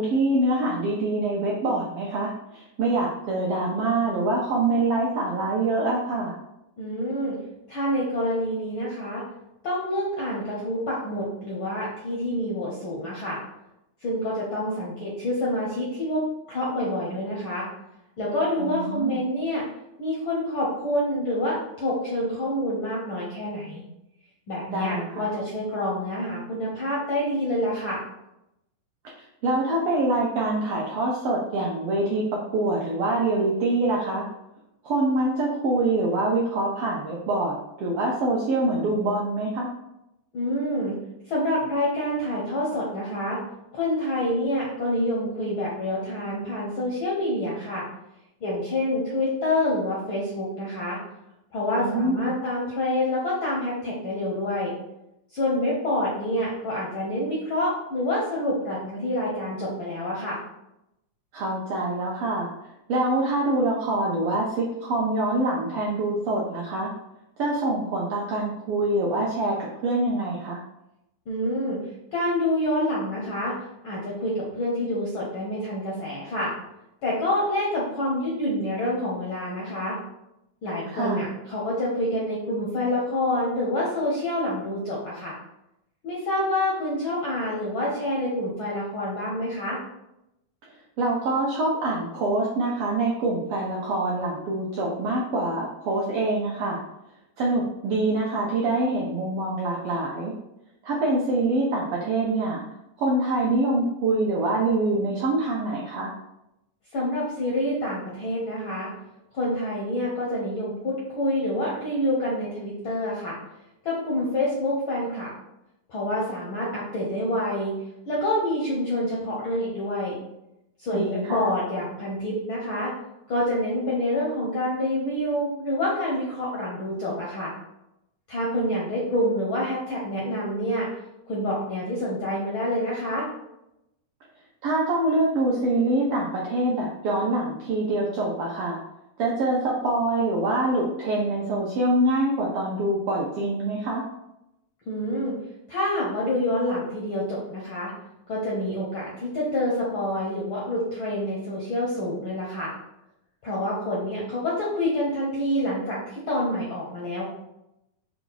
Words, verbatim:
ที่เนื้อหาดีๆในเว็บบอร์ดไหมคะไม่อยากเจอดราม่าหรือว่าคอมเมนต์ไร้สาระเยอะอะค่ะอืมถ้าในกรณีนี้นะคะต้องเลือกอ่านกระทู้ปักหมุดหรือว่าที่ที่มีโหวตสูงอะค่ะซึ่งก็จะต้องสังเกตชื่อสมาชิกที่ว่าเคราะห์บ่อยๆด้วยนะคะแล้วก็ดูอ๋ว่าคอมเมนอต์เนี่ยมีคนขอบคุณหรือว่าถกเชิงข้อมูลมากน้อยแค่ไหนแบบได้เนี้ยก็ค่ะจะช่วยกรองเนื้อหาคุณภาพได้ดีเลยล่ะค่ะ แล้วถ้าเป็นรายการถ่ายทอดสดอย่างเวทีประกวดหรือว่าเรียลลิตีล่ะคะคนมักจะคุยหรือว่าวิเคราะห์ผ่านเว็บบอร์ดหรือว่าโซเชียลเหมือนดูบอลไหมคะอืมสำหรับรายการถ่ายทอดสดนะคะคนไทยเนี่ยก็นิยมคุยแบบเรียลไทม์ผ่านโซเชียลมีเดียค่ะอย่างเช่น ทวิตเตอร์ หรือว่า เฟซบุ๊ก นะคะเพราะว่าอืสามมารถตามเทรนด์แล้วก็ตามแฮชแท็กได้เร็วด้วยส่วนเว็บบอร์ดเนี่ยก็อาจจะเน้นวิเคราะห์หรือว่าสรุปหลังที่รายการจบไปแล้วอะค่ะ เข้าใจแล้วค่ะแล้วถ้าดูละครหรือว่าซิทคอมย้อนหลังแทนดูสดล่ะคะจะส่งผลต่อการคุยหรือว่าแชร์กับเพื่อนยังไงคะอืมการดูย้อนหลังนะคะอาจจะคุยกับเพื่อนที่ดูสดได้ไม่ทันกระแสค่ะแต่ก็แลกกับความยืดหยุ่นในเรื่องของเวลานะคะหลายคนค่ะ น่ะเขาก็จะคุยกันในกลุ่มแฟนละครหรือว่าโซเชียลหลังดูจบอะค่ะไม่ทราบว่าคุณชอบอ่านหรือว่าแชร์ในกลุ่มแฟนละครบ้างไหมคะ เราก็ชอบอ่านโพสต์นะคะในกลุ่มแฟนละครหลังดูจบมากกว่าโพสต์เองอะค่ะสนุกดีนะคะที่ได้เห็นมุมมองหลากหลายถ้าเป็นซีรีส์ต่างประเทศเนี่ยคนไทยนิยมคุยหรือว่ารีวิวในช่องทางไหนคะสำหรับซีรีส์ต่างประเทศนะคะ คนไทยเนี่ยก็จะนิยมพูดคุยหรือว่ารีวิวกันใน ทวิตเตอร์ อะค่ะกับกลุ่ม เฟซบุ๊ก แฟนคลับเพราะว่าสามารถอัปเดตได้ไวแล้วก็มีชุมชนเฉพาะเรื่องอีกด้วยส่วนดีเว็บบค่ะอร์ดอย่างพันทิปนะคะก็จะเน้นเป็นในเรื่องของการรีวิวหรือว่าการวิเคราะห์หลังดูจบอะค่ะถ้าคุณอยากได้กลุ่มหรือว่าแฮชแท็กแนะนำเนี่ยคุณบอกแนวที่สนใจมาได้เลยนะคะ ถ้าต้องเลือกดูซีรีส์ต่างประเทศแบบย้อนหลังทีเดียวจบอะค่ะจะเจอสปอยหรือว่าหลุดเทรนด์ในโซเชียลง่ายกว่าตอนดูบ่อยจริงไหมคะอืมถ้าหากว่าดูย้อนหลังทีเดียวจบนะคะก็จะมีโอกาสที่จะเจอสปอยหรือว่าหลุดเทรนด์ในโซเชียลสูงเลยล่ะค่ะเพราะว่าคนเนี่ยเขาก็จะคุยกันทันทีหลังจากที่ตอนใหม่ออกมาแล้ว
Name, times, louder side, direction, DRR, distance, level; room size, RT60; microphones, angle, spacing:
voice 1, 0.0-6.3 18.6-19.2 24.7-25.3 29.4-34.3 34.8-39.7 51.8-52.3 61.3-62.5 62.9-66.9 67.4-69.6 69.8-70.6 80.9-81.2 91.0-96.8 97.4-100.3 100.8-102.6 103.0-106.1 120.9-121.5 134.6-138.8 139.2-144.0, right 2 dB, 80° right, -4 dB, 1.3 m, -25 dB
voice 2, 6.8-7.4 7.7-9.2 9.6-13.4 14.0-16.2 16.5-17.7 18.2-19.6 20.0-23.8 24.5-28.0 40.3-41.0 41.3-43.4 43.7-47.8 48.4-51.0 51.5-54.7 55.3-60.4 71.3-71.8 72.1-73.5 73.8-76.5 77.0-80.0 80.6-85.4 86.0-89.8 106.9-108.9 109.3-113.4 113.8-115.3 115.9-117.8 118.1-120.2 120.8-122.9 123.3-127.5 128.3-130.9 131.3-133.3 144.9-145.4 145.7-147.9 148.3-152.7 153.4-157.2, left 1 dB, 70° left, -5 dB, 1.2 m, -27 dB
5.8 x 2.3 x 3.9 m, 0.87 s
omnidirectional pair, 3.4 m